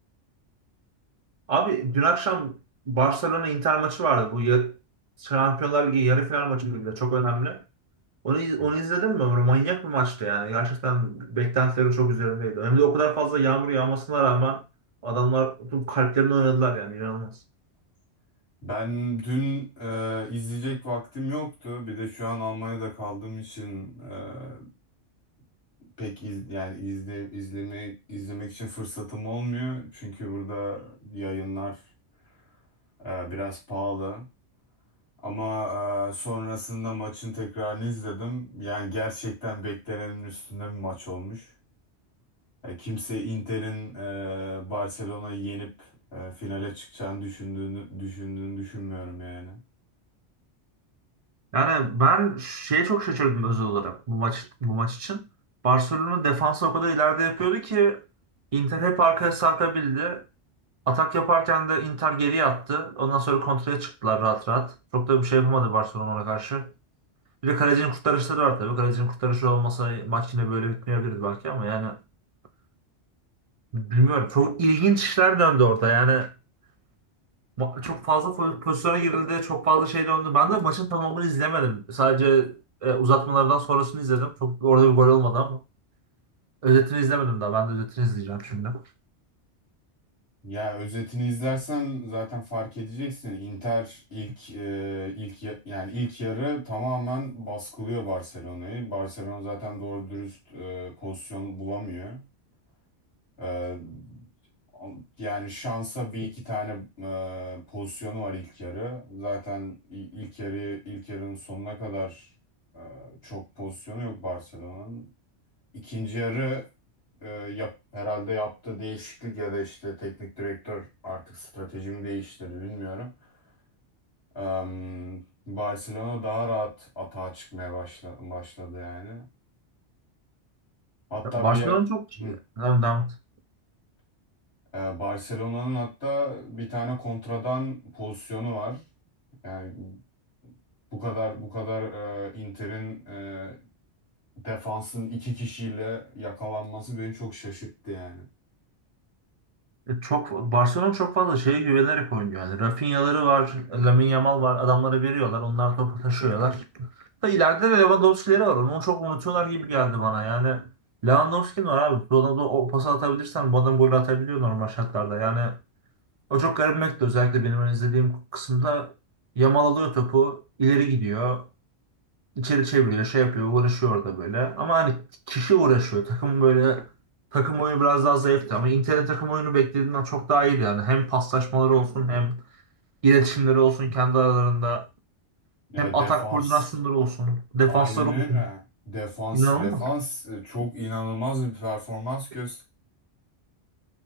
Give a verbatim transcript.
Abi dün akşam Barcelona Inter maçı vardı. Bu ya, Şampiyonlar Ligi yarı final maçı gibi de çok önemli. Onu, iz- onu izledin mi? Böyle manyak bir maçtı yani. Gerçekten beklentilerim çok üzerindeydi. Hem de o kadar fazla yağmur yağmasına rağmen adamlar tüm kalplerini oynadılar yani inanılmaz. Ben dün e, izleyecek vaktim yoktu. Bir de şu an Almanya'da kaldığım için e, pek iz, yani izle, izleme, izlemek için fırsatım olmuyor. Çünkü burada yayınlar e, biraz pahalı. Ama e, sonrasında maçın tekrarını izledim. Yani gerçekten beklenenin üstünde bir maç olmuş. E, kimse Inter'in e, Barcelona'yı yenip e, finale çıkacağını düşündüğünü, düşündüğünü düşünmüyorum yani. Yani ben şeye çok şaşırdım özel olarak bu maç bu maç için. Barcelona defansı o kadar ileride yapıyordu ki Inter hep arkaya sarkabildi. Atak yaparken de Inter geriye attı. Ondan sonra kontraya çıktılar rahat rahat. Çok da bir şey yapamadı Barcelona'ya karşı. Bir de kalecinin kurtarışları var tabii. Kalecinin kurtarışı olmasa maç yine böyle bitmeyebilirdi belki ama yani bilmiyorum. Çok ilginç işler döndü orada. Yani ma- çok fazla po- pozisyona girildi. Çok fazla şey döndü. Ben de maçın tamamını izlemedim. Sadece e, uzatmalardan sonrasını izledim. Çok orada bir gol olmadı ama. Özetini izlemedim daha. Ben de özetini izleyeceğim şimdi. Ya özetini izlersen zaten fark edeceksin. Inter ilk e, ilk ya- yani ilk yarı tamamen baskılıyor Barcelona'yı. Barcelona zaten doğru dürüst e, pozisyon bulamıyor. E, Yani şansa bir iki tane e, pozisyonu var ilk yarı. Zaten il- ilk yarı ilk yarının sonuna kadar e, çok pozisyonu yok Barcelona'nın. İkinci yarı e, yap, herhalde yaptığı değişiklik ya da işte teknik direktör artık stratejimi değiştirdi bilmiyorum. Em, Barcelona daha rahat atağa çıkmaya başla, başladı yani. Hatta bir Barcelona çok hı, iyi. Devam, devam et. e, Barcelona'nın hatta bir tane kontradan pozisyonu var. Yani bu kadar bu kadar e, Inter'in e, defansın iki kişiyle yakalanması beni çok şaşırttı yani. E, Çok Barcelona çok fazla şeye güvenerek oynuyor. Yani Rafinha'ları var, Lamine Yamal var. Adamları veriyorlar. Onlar topu taşıyorlar. Da ileride de Lewandowski'leri var. Onu çok unutuyorlar gibi geldi bana. Yani Lewandowski var abi. Ronaldo o pası atabilirsen bu adam gol atabiliyor normal şartlarda. Yani o çok garibimekti. Özellikle benim izlediğim kısımda Yamal alıyor topu, ileri gidiyor. İçeri çeviriyor, şey yapıyor, uğraşıyor orada böyle. Ama hani kişi uğraşıyor. Takım böyle takım oyunu biraz daha zayıftı ama Inter'in takım oyunu beklediğinden çok daha iyiydi yani. Hem paslaşmaları olsun hem iletişimleri olsun kendi aralarında hem Ya atak defans koordinasyonları olsun, defansları aynen olsun. öyle. Defans İnanılmaz. defans e, çok inanılmaz bir performans göster.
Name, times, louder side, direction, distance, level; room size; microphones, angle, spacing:
voice 1, 1.5-2.5 2.9-4.7 5.2-7.6 8.2-14.6 15.0-17.3 51.5-55.3 55.6-58.0 58.5-60.2 60.9-66.7 67.4-72.0 73.7-76.3 77.6-85.6 86.6-88.8 131.4-133.1 149.9-156.9 157.2-160.7 161.0-165.6 166.3-168.9 169.4-171.5 172.4-176.9 177.3-182.4 183.0-184.8 185.8-188.4 189.3-189.9, right 4 dB, 45° right, 0.5 m, -23 dB
voice 2, 18.6-24.7 26.0-31.8 33.0-34.3 35.2-41.5 42.6-49.6 90.4-102.2 103.4-104.3 104.7-112.2 112.7-115.1 115.7-116.7 117.2-123.1 124.3-125.2 125.5-129.2 131.1-131.8 132.2-132.3 134.7-138.8 139.4-140.0 140.9-143.6 144.4-148.2 185.7-186.6 187.7-188.6 188.8-192.6, equal, 60° left, 2.8 m, -33 dB
5.7 x 2.0 x 3.3 m
omnidirectional pair, 1.2 m